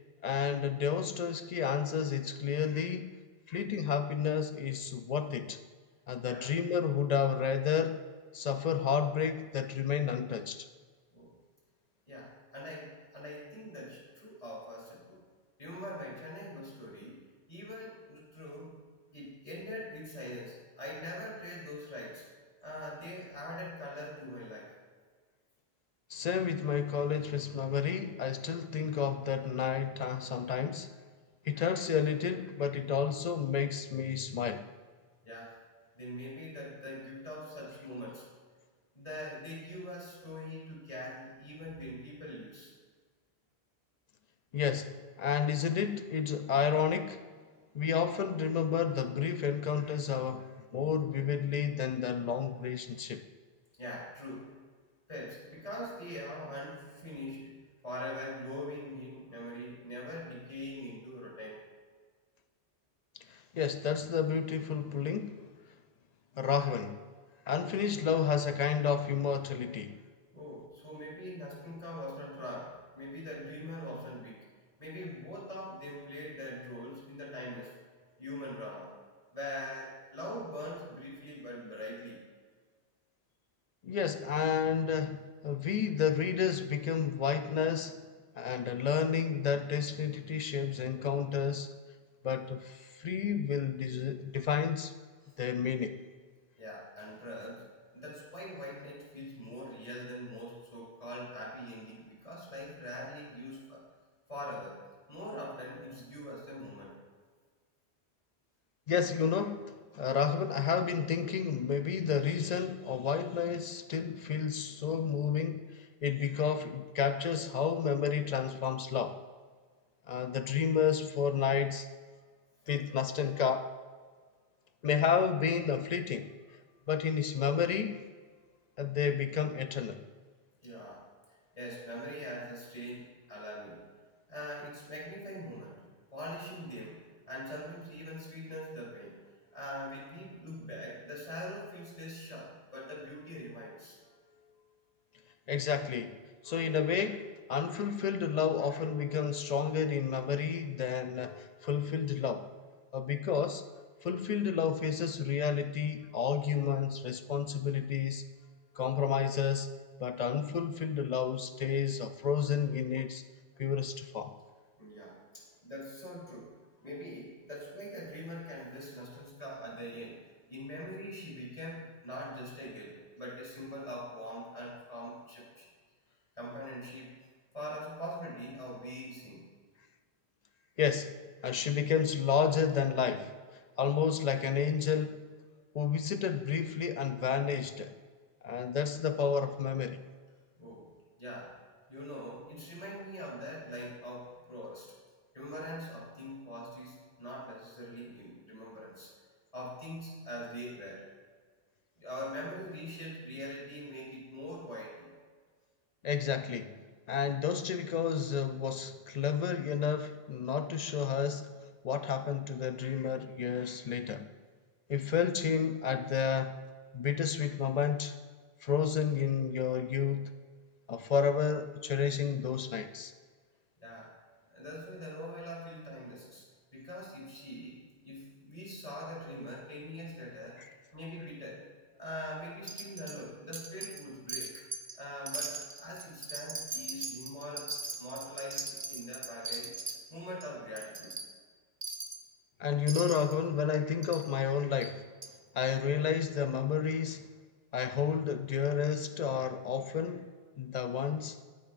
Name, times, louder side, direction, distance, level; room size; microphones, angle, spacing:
voice 1, 0.2-3.1 3.5-5.6 6.1-8.0 8.3-10.7 26.1-30.9 31.4-34.7 44.5-47.2 47.7-53.2 63.3-65.4 66.4-67.0 67.5-70.0 83.8-88.0 88.4-91.7 92.2-94.9 95.4-96.0 108.9-109.7 109.9-119.2 120.1-121.9 122.7-123.7 124.8-126.3 126.9-128.0 128.8-130.0 145.5-146.2 146.4-152.5 152.9-153.6 154.0-158.2 158.8-159.7 160.0-163.2 163.6-164.3 180.8-181.2 181.4-183.3 183.8-185.3 185.7-187.9 188.4-190.0 206.0-206.7 207.1-211.5 211.8-214.3 214.9-216.6 216.9-218.1 218.6-220.3 220.9-223.1 242.6-245.0 245.5-247.3 247.7-250.3 250.6-251.4, left 8 dB, 55° left, 0.5 m, -31 dB
voice 2, 12.1-15.2 15.6-18.8 19.1-22.3 22.6-24.7 35.2-35.6 35.9-38.3 38.9-42.7 53.8-54.5 55.1-57.5 57.8-61.6 70.3-74.4 74.8-77.7 78.2-78.9 79.3-82.2 96.6-103.8 104.3-104.8 105.1-106.9 130.6-131.0 131.5-133.8 134.3-135.9 136.1-139.2 139.5-144.0 164.8-166.5 166.8-175.7 176.4-177.2 177.5-179.5 190.6-190.9 191.2-191.5 191.9-194.9 195.3-199.1 199.5-201.1 202.0-205.1 223.8-224.1 224.5-226.4 226.7-231.7 231.9-234.7 234.9-237.7 238.0-239.8 240.1-241.2, left 1 dB, 35° left, 3.2 m, -43 dB
Wind chime, 232.7-233.2 233.5-234.0 234.3-234.9 235.3-240.0 240.4-240.5 240.8-241.2 241.8-242.2 242.9-243.3 244.0-244.2 244.8-244.9 245.2-245.3, right 3 dB, 30° right, 0.7 m, -39 dB
14.5 x 8.4 x 2.5 m
omnidirectional pair, 1.1 m